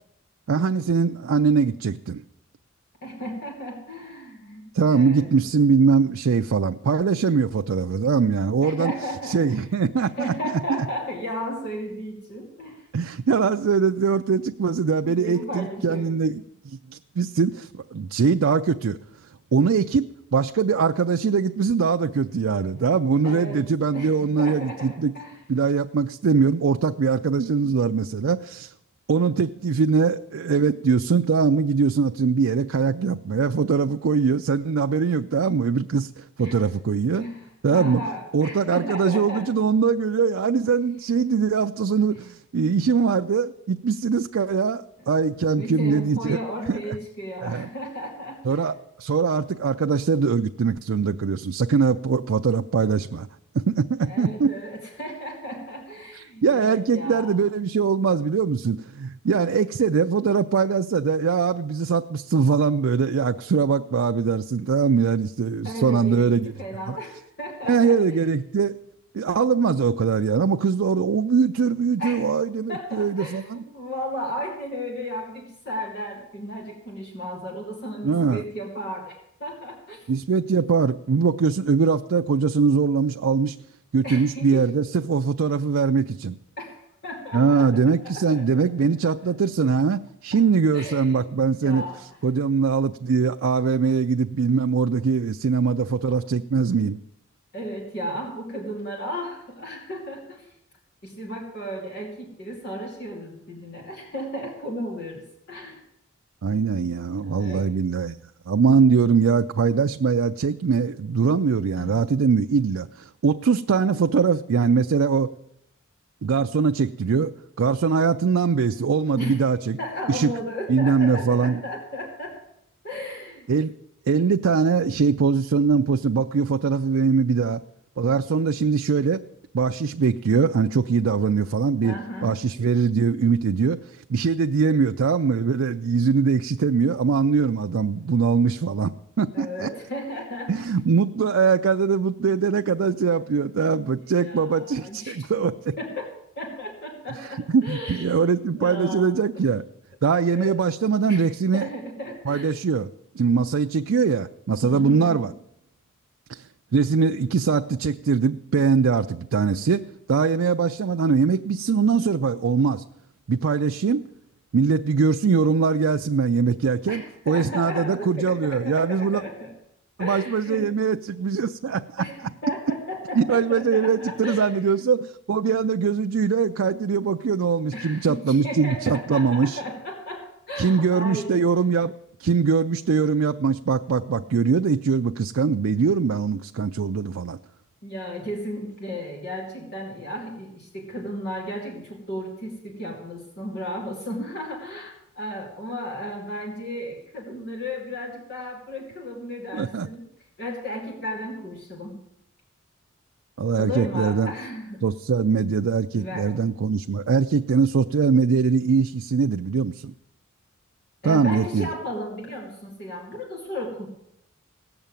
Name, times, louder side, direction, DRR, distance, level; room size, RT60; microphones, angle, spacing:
voice 1, 0.5-2.2 4.7-8.9 9.3-10.3 12.9-19.0 19.5-25.1 25.5-28.7 29.1-37.2 37.6-38.0 38.3-46.4 46.7-47.0 47.4-47.7 48.4-53.3 53.5-54.5 56.1-66.5 66.9-67.0 67.6-68.8 69.1-73.6 78.0-78.4 80.1-83.6 83.9-86.4 87.3-91.8 92.2-97.0 106.4-108.2 108.5-115.3 116.2-119.8 120.1-120.3 120.7-121.6 123.5-123.7 124.1-127.6 128.0-129.2 129.5-132.0 132.2-133.8 134.1-138.9 139.2-139.7 140.5-145.8 147.5-149.6 150.0-151.7 152.3-152.9 153.2-155.3 156.3-156.4 156.7-162.8 163.3-164.1 164.5-169.2 170.0-172.1 173.2-179.6 180.6-181.9 182.2-187.4 199.5-199.9 203.4-204.3 204.8-209.9 211.0-211.7, right 5 dB, 80° right, 6 dB, 0.4 m, -22 dB
voice 2, 3.0-5.5 8.6-9.6 10.0-12.9 15.0-16.1 23.2-25.4 36.4-36.6 37.2-39.5 45.3-48.7 54.0-57.4 65.6-68.0 72.0-72.3 72.7-79.1 79.4-80.1 84.0-84.7 86.6-89.3 90.7-91.3 91.6-92.0 97.5-100.5 101.0-105.2 105.5-105.8 107.2-107.7 111.8-112.0 119.1-119.4 119.8-122.4 122.8-123.5 131.8-132.4 139.3-140.7 144.0-145.2 145.8-146.1 146.4-149.1 149.3-149.5 150.3-150.6 151.1-151.2 151.5-152.5 154.6-155.4 166.9-169.5 170.0-170.7 172.0-174.5 177.7-181.4 187.8-200.0 200.4-202.0 203.6-204.8 205.9-206.3 211.0-213.9, equal, 50° left, 0 dB, 2.7 m, -34 dB
17.0 x 7.0 x 8.9 m, 0.77 s
head